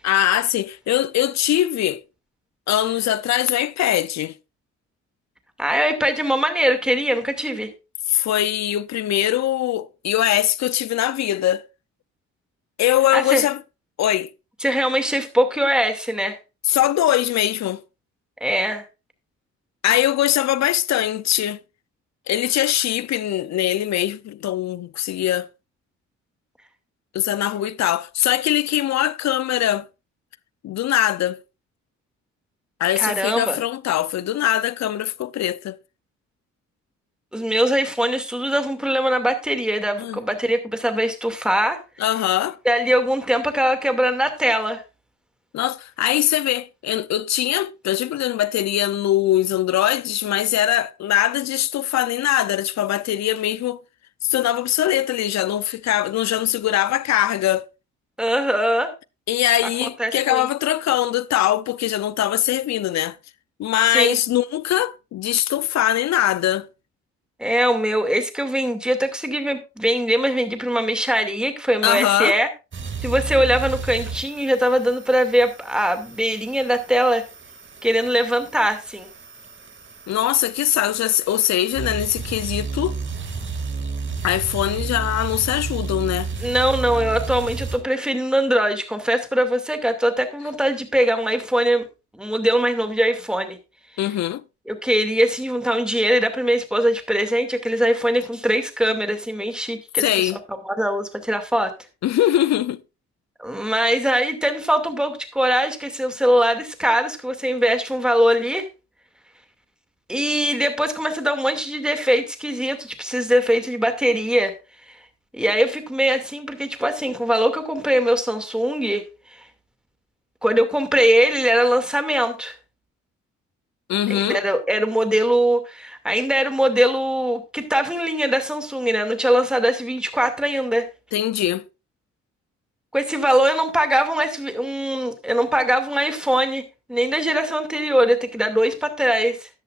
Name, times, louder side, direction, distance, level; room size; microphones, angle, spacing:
voice 1, 0.0-2.0 2.7-4.3 8.1-11.6 12.8-13.6 14.0-14.3 16.7-17.8 19.8-21.6 22.3-25.5 27.1-29.9 30.6-31.4 32.8-35.8 40.0-40.2 42.0-42.6 45.5-53.8 54.2-57.7 59.3-63.2 63.6-66.7 71.8-72.4 80.1-83.0 84.2-86.3 94.0-94.4 100.0-100.4 102.0-102.8 123.9-124.4 131.1-131.6, left 12 dB, 60° left, 0.7 m, -21 dB
voice 2, 5.6-7.7 13.1-13.5 14.6-16.4 18.4-18.8 33.0-33.6 37.3-41.8 42.6-44.8 58.2-58.9 60.0-60.5 63.9-64.2 67.4-72.5 73.0-77.2 77.8-79.1 86.4-91.8 92.1-93.6 94.7-100.3 100.6-101.8 103.4-108.7 110.1-114.5 114.9-115.0 115.3-119.0 120.4-122.6 124.1-130.9 132.9-136.6 136.9-139.5, equal, 5° right, 2.4 m, -21 dB
sound 1, 72.7-87.8, right 4 dB, 40° right, 2.4 m, -32 dB
14.0 x 10.5 x 2.5 m
cardioid pair, 90°, 30 cm